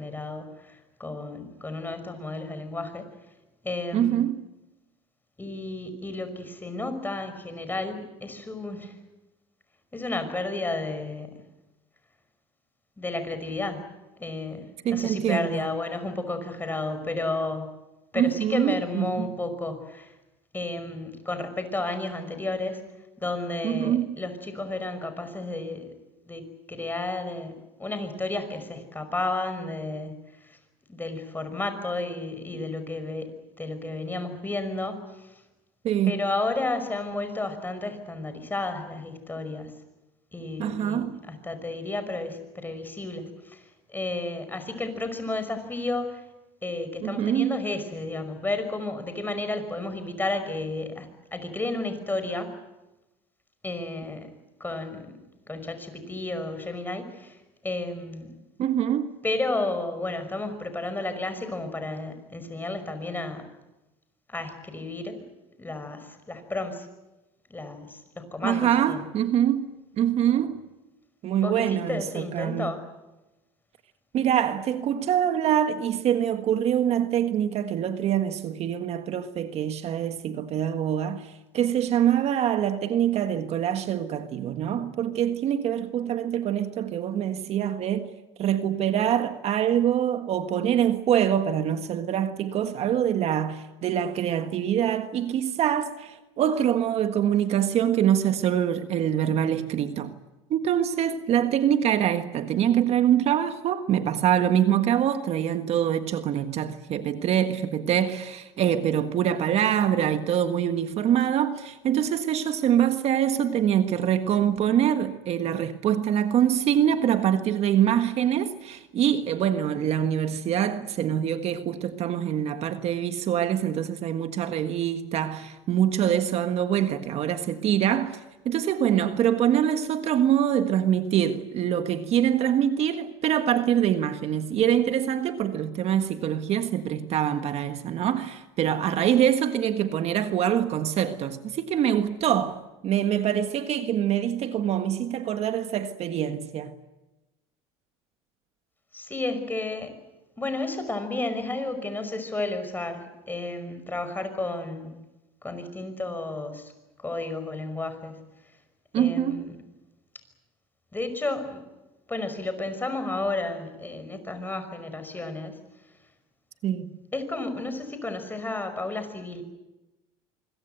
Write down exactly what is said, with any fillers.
generado con, con uno de estos modelos de lenguaje. Eh, uh-huh. y, y lo que se nota en general es, un, es una pérdida de, de la creatividad. Eh, sí, no sé si entiendo. pérdida, bueno, es un poco exagerado, pero, pero uh-huh. sí que mermó un poco eh, con respecto a años anteriores, donde uh-huh. los chicos eran capaces de, de crear unas historias que se escapaban de, del formato y, y de, lo que ve, de lo que veníamos viendo, sí. pero ahora se han vuelto bastante estandarizadas las historias y, y hasta te diría previs- previsibles. Eh, así que el próximo desafío eh, que estamos uh-huh. teniendo es ese, digamos, ver cómo, de qué manera les podemos invitar a que, a, a que creen una historia eh, con, con ChatGPT o Gemini, eh, uh-huh. pero bueno, estamos preparando la clase como para enseñarles también a, a escribir las, las prompts, las, los comandos. Ajá. Uh-huh. Uh-huh. Muy bueno eso, intento. Mira, te escuchaba hablar y se me ocurrió una técnica que el otro día me sugirió una profe que ella es psicopedagoga, que se llamaba la técnica del collage educativo, ¿no? Porque tiene que ver justamente con esto que vos me decías de recuperar algo o poner en juego, para no ser drásticos, algo de la, de la creatividad y quizás otro modo de comunicación que no sea solo el verbal escrito. Entonces, la técnica era esta, tenían que traer un trabajo, me pasaba lo mismo que a vos, traían todo hecho con el chat G P T, eh, pero pura palabra y todo muy uniformado. Entonces ellos en base a eso tenían que recomponer eh, la respuesta a la consigna, pero a partir de imágenes. Y eh, bueno, la universidad se nos dio que justo estamos en la parte de visuales, entonces hay mucha revista, mucho de eso dando vuelta que ahora se tira. Entonces, bueno, proponerles otros modos de transmitir lo que quieren transmitir, pero a partir de imágenes. Y era interesante porque los temas de psicología se prestaban para eso, ¿no? Pero a raíz de eso tenía que poner a jugar los conceptos. Así que me gustó, me, me pareció que, que me diste como, me hiciste acordar de esa experiencia. Sí, es que, bueno, eso también es algo que no se suele usar, eh, trabajar con, con distintos códigos o lenguajes. Uh-huh. Eh, de hecho, bueno, si lo pensamos ahora en estas nuevas generaciones, sí. es como, no sé si conoces a Paula Civil.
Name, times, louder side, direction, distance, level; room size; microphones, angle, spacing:
voice 1, 0.0-3.1 3.6-4.3 5.4-8.9 9.9-11.3 13.0-13.9 14.2-17.7 18.1-20.1 20.5-22.8 23.2-25.9 26.3-30.6 30.9-35.4 36.1-39.7 40.3-46.2 46.6-52.5 53.6-54.3 54.6-55.1 55.5-58.3 59.2-63.4 64.3-65.2 65.6-66.9 67.5-69.1 71.4-72.8 148.9-149.9 150.4-155.0 155.4-156.7 157.0-158.2 158.9-159.5 160.9-161.6 162.1-165.6 167.1-169.4, left 2 dB, 15° left, 5.5 m, -32 dB
voice 2, 3.9-4.5 14.8-15.7 18.2-19.3 23.6-24.2 35.8-36.2 40.6-41.2 47.0-47.6 58.6-59.1 68.4-70.6 71.2-72.7 74.1-88.1 88.4-100.1 100.5-128.2 128.4-146.7 158.9-159.5 166.6-166.9, right 10 dB, 55° right, 1.6 m, -24 dB
25.5 x 23.0 x 8.0 m
supercardioid pair, 90°, 13 cm